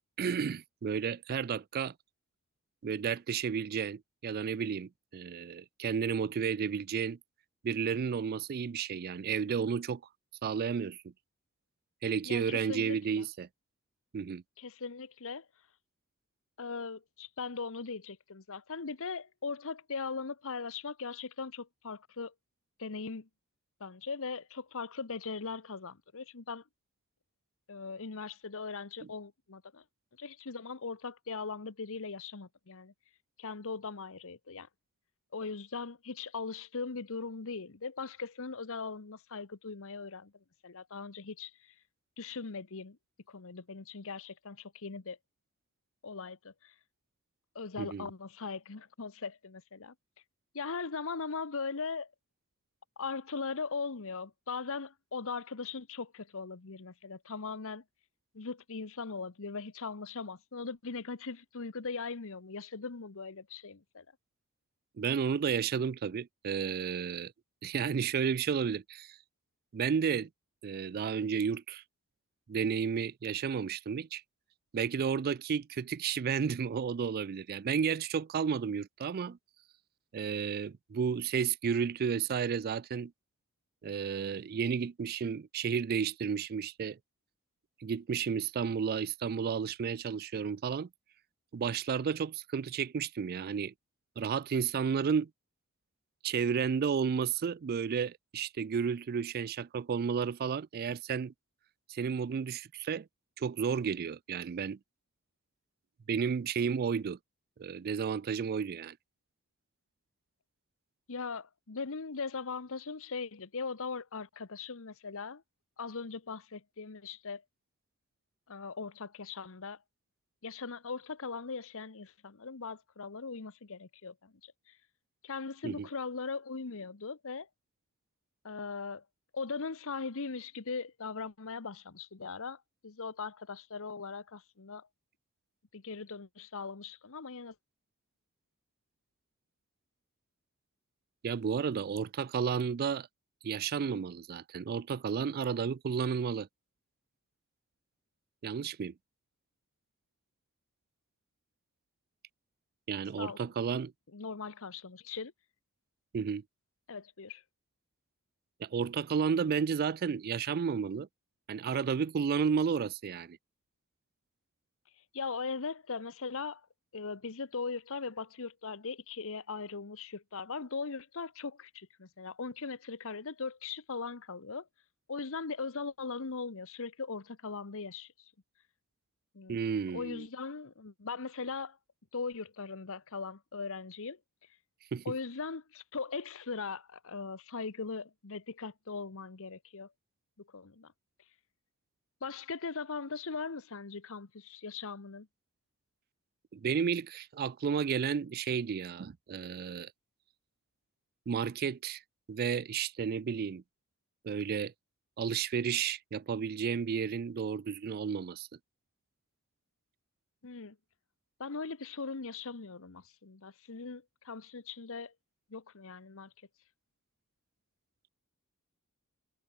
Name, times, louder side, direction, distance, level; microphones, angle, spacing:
voice 1, 0.2-1.9 2.8-7.2 7.6-10.0 10.4-11.0 12.0-13.5 14.1-14.4 29.0-29.1 47.8-48.1 65.0-67.3 67.6-69.2 69.7-70.3 70.6-71.8 72.5-74.2 74.7-79.4 80.1-83.1 83.8-87.0 87.8-90.9 91.5-93.7 94.2-95.3 96.2-101.3 101.9-103.1 103.4-104.8 106.1-107.2 107.6-109.0 125.6-125.9 141.2-143.1 143.4-146.5 148.4-148.9 152.9-153.9 156.1-156.4 158.6-161.1 161.5-163.4 179.5-180.2 184.9-185.0 196.5-199.9 201.3-202.0 202.3-203.6 204.2-204.7 205.2-208.5, right 6 dB, 45° right, 0.4 m, -32 dB
voice 2, 12.2-13.3 14.6-15.5 16.6-22.3 22.8-23.3 23.8-26.6 27.7-29.8 30.2-32.9 33.4-34.7 35.3-40.3 40.6-41.7 42.2-43.0 43.3-45.2 46.0-46.7 47.5-49.9 50.5-52.1 53.0-57.8 58.3-64.0 111.1-115.4 115.8-117.4 118.5-119.8 120.4-124.8 125.2-127.5 128.4-129.0 129.3-134.9 135.7-137.5 153.2-153.4 154.1-155.3 156.9-157.4 165.1-166.6 166.9-174.7 175.1-178.1 179.3-179.6 179.9-181.8 182.1-184.2 185.0-189.9 190.5-190.9 192.2-195.3 210.4-210.8 211.4-215.1 215.5-216.3, left 4 dB, 65° left, 1.0 m, -39 dB
head